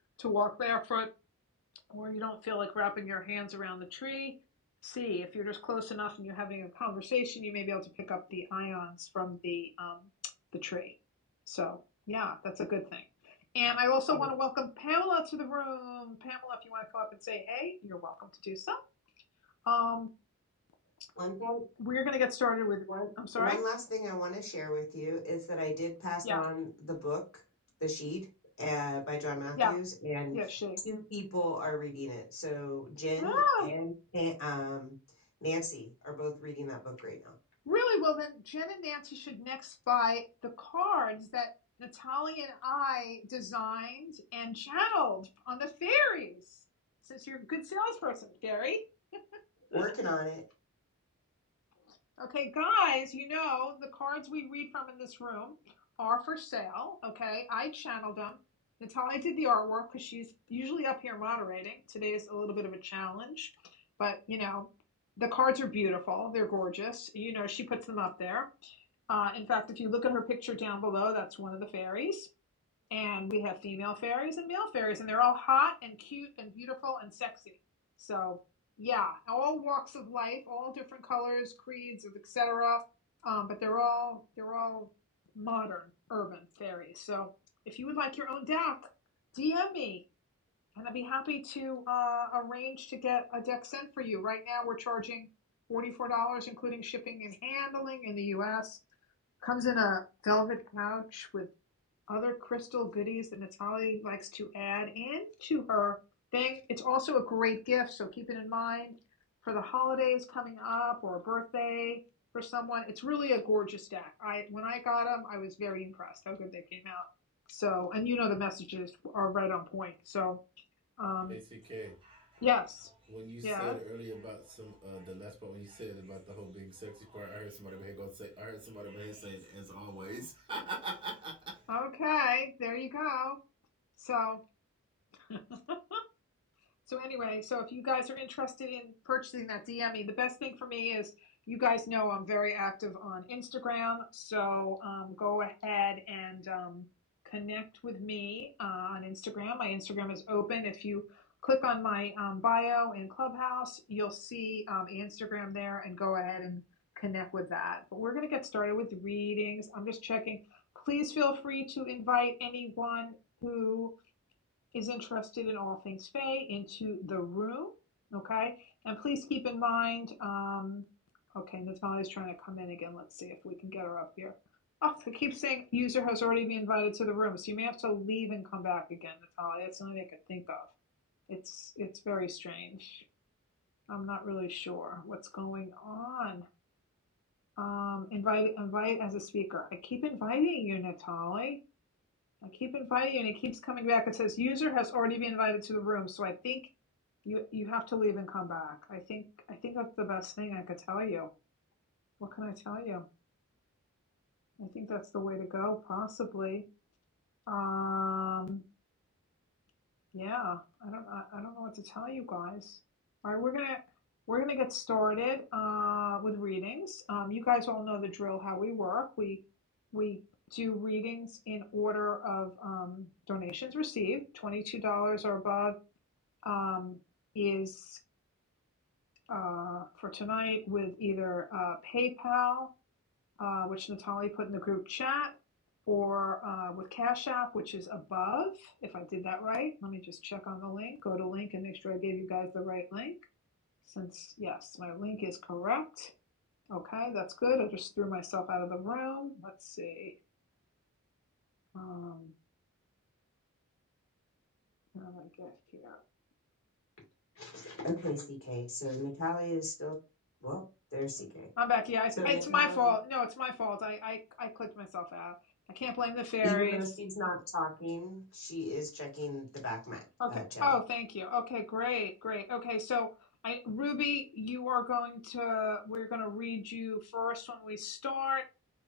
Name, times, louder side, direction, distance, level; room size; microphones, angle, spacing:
voice 1, 0.2-1.1 1.9-4.3 4.8-10.0 10.6-10.9 11.5-11.8 12.1-18.8 19.6-20.1 21.8-22.9 23.2-23.6 26.2-26.4 29.6-29.8 30.3-30.8 33.2-33.7 37.7-40.2 40.6-41.5 41.8-46.4 47.1-48.8 49.7-49.8 52.2-55.5 56.0-58.4 58.8-63.5 64.0-64.7 65.2-68.8 69.1-72.3 72.9-77.3 78.0-78.4 78.8-82.8 83.2-84.9 85.4-87.3 87.7-88.8 89.3-90.0 90.8-95.3 95.7-98.8 99.4-101.5 102.1-106.0 106.3-108.9 109.4-112.0 112.3-117.0 117.5-120.4 121.0-121.4 122.4-122.9 123.4-123.8 131.7-133.4 134.0-134.4 135.3-136.0 136.9-141.1 141.5-146.9 147.3-151.0 151.4-156.6 157.0-160.4 160.9-163.2 163.4-163.9 164.7-167.7 168.1-170.8 171.5-174.3 174.8-180.0 180.3-180.7 181.3-183.0 183.9-186.5 187.6-191.6 192.4-196.6 197.3-201.3 202.2-203.1 204.6-206.6 207.5-208.6 210.1-212.8 213.2-213.8 214.3-219.4 219.9-220.2 220.5-225.7 226.4-227.0 227.4-228.0 229.3-232.7 233.4-235.3 235.9-243.1 244.0-246.1 246.7-250.1 251.7-252.3 254.9-256.0 261.6-265.3 265.7-266.8 270.2-273.1 273.4-278.4, left 5 dB, 85° left, 0.5 m, -34 dB
voice 2, 21.2-21.6 22.9-23.1 23.4-27.2 27.8-28.3 28.6-30.4 30.8-34.9 35.4-37.3 49.7-50.4 257.4-260.0 260.4-260.6 260.9-261.5 262.2-262.9 266.4-270.0 270.3-270.7, left 1 dB, 70° left, 2.0 m, -36 dB
voice 3, 121.3-122.5 123.1-131.7, right 1 dB, 25° right, 1.1 m, -44 dB
4.3 x 3.8 x 2.5 m
head